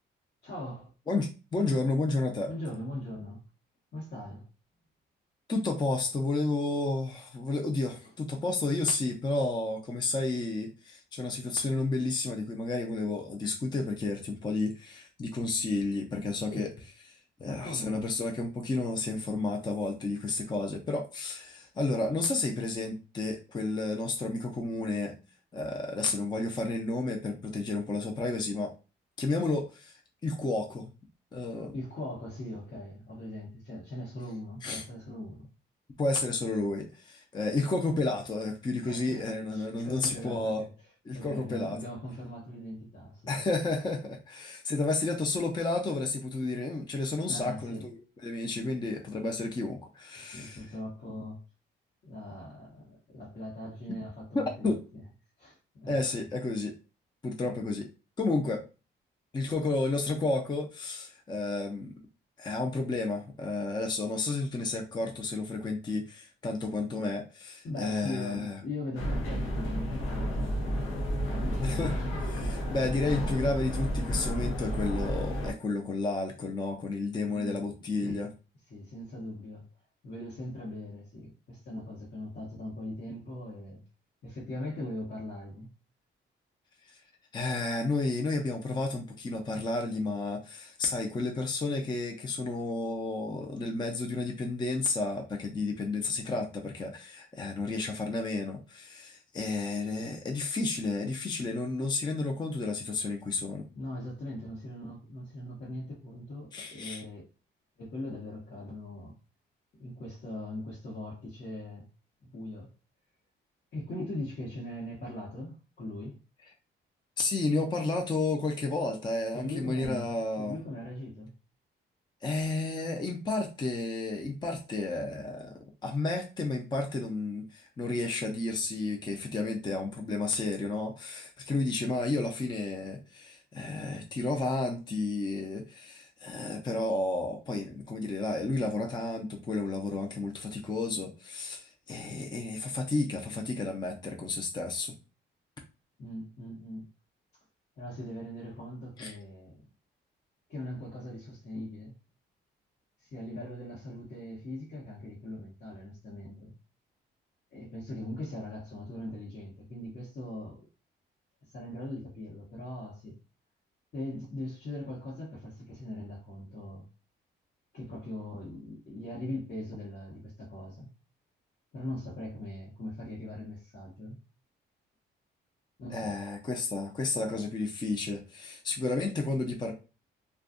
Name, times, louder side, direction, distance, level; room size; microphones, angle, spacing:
voice 1, 0.4-0.9 2.4-3.4 3.9-4.5 8.0-8.1 16.5-16.7 17.4-18.1 31.7-35.5 38.8-39.2 39.5-40.7 41.1-43.4 47.3-47.8 50.3-51.4 52.0-55.0 55.4-56.1 67.6-70.7 71.1-71.9 77.3-77.7 78.0-78.3 78.7-79.7 80.0-83.8 84.2-85.7 103.7-107.2 107.8-109.1 109.7-111.9 112.2-112.7 113.7-116.2 119.3-121.3 146.0-146.9 147.8-149.7 150.5-151.9 153.0-156.5 157.5-160.7 161.4-163.2 163.9-166.9 167.7-170.9 171.7-174.2 175.8-176.2, left 1 dB, 55° left, 0.9 m, -40 dB
voice 2, 1.1-2.5 5.5-16.7 17.4-25.2 25.5-28.7 29.2-30.9 31.3-31.7 34.6-34.8 36.0-40.6 41.1-41.8 43.3-50.6 54.3-54.8 55.9-56.7 57.2-57.9 58.2-58.6 59.3-61.9 62.4-68.6 71.6-72.0 72.2-78.3 86.8-87.0 87.3-103.7 106.5-107.0 117.2-120.6 122.2-144.9 149.0-149.1 175.9-179.7, left 3 dB, 20° left, 0.5 m, -31 dB
sound 1, 69.0-75.5, equal, 85° left, 0.8 m, -31 dB
2.5 x 2.2 x 2.4 m
cardioid pair, 90°, 20 cm